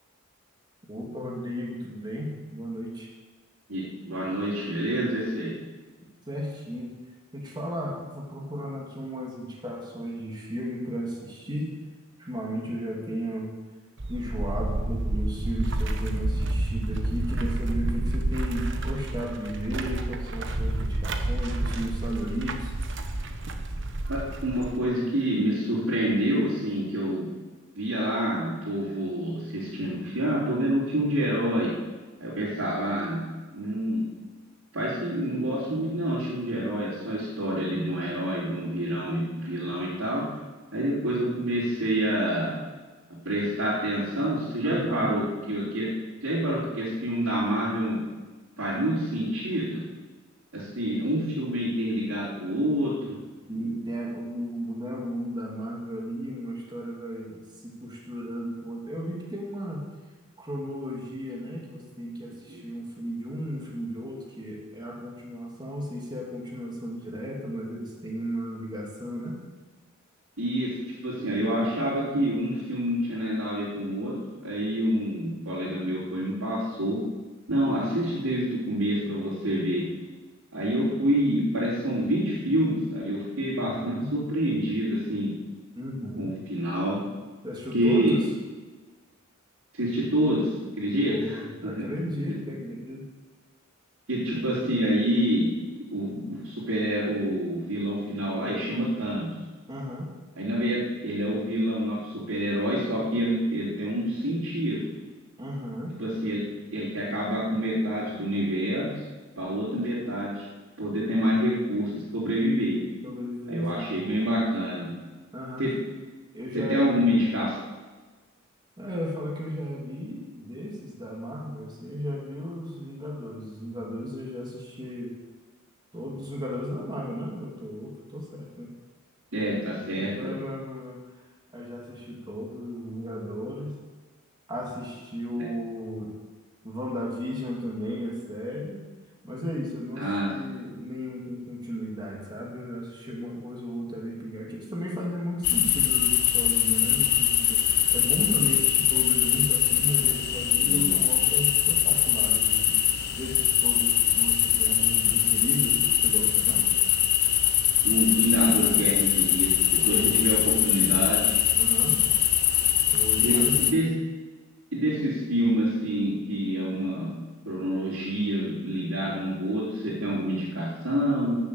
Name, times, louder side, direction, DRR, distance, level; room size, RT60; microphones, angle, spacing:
voice 1, 0.9-3.1 6.0-7.0 7.3-11.7 12.2-13.5 14.1-22.7 44.6-45.2 53.5-59.8 60.4-69.4 83.5-84.1 85.8-86.4 87.4-88.3 90.9-93.1 99.7-100.1 105.4-106.0 113.0-114.2 115.3-115.7 116.3-117.1 118.8-125.2 125.9-128.7 129.9-131.0 131.5-133.7 134.5-136.2 136.6-138.8 139.2-152.8 153.1-156.8 159.8-160.4 161.5-162.1 162.9-163.6 166.8-167.0, equal, 20° right, -2 dB, 2.7 m, -35 dB
voice 2, 3.7-5.5 24.1-27.3 27.8-31.7 32.2-33.2 33.5-34.1 34.7-40.2 40.7-42.5 43.2-45.9 46.2-48.0 48.6-49.8 50.5-53.2 62.5-62.6 70.4-70.8 71.0-74.2 74.4-77.0 77.5-79.8 80.5-85.3 86.2-87.0 87.7-88.2 89.7-91.9 94.1-95.5 95.9-99.3 100.4-104.8 106.0-106.4 106.7-108.9 109.4-110.4 110.8-112.8 113.5-114.9 115.6-115.8 116.5-117.6 129.3-130.3 140.0-140.3 150.6-151.0 157.8-161.3 163.2-163.9 164.7-167.2 167.5-171.3, equal, 90° right, -10 dB, 3.9 m, -27 dB
sound 1, 14.0-24.8, right 1 dB, 60° right, 1.0 m, -29 dB
sound 2, 145.4-163.7, left 12 dB, 50° left, 0.8 m, -22 dB
12.0 x 7.3 x 8.6 m, 1.3 s
head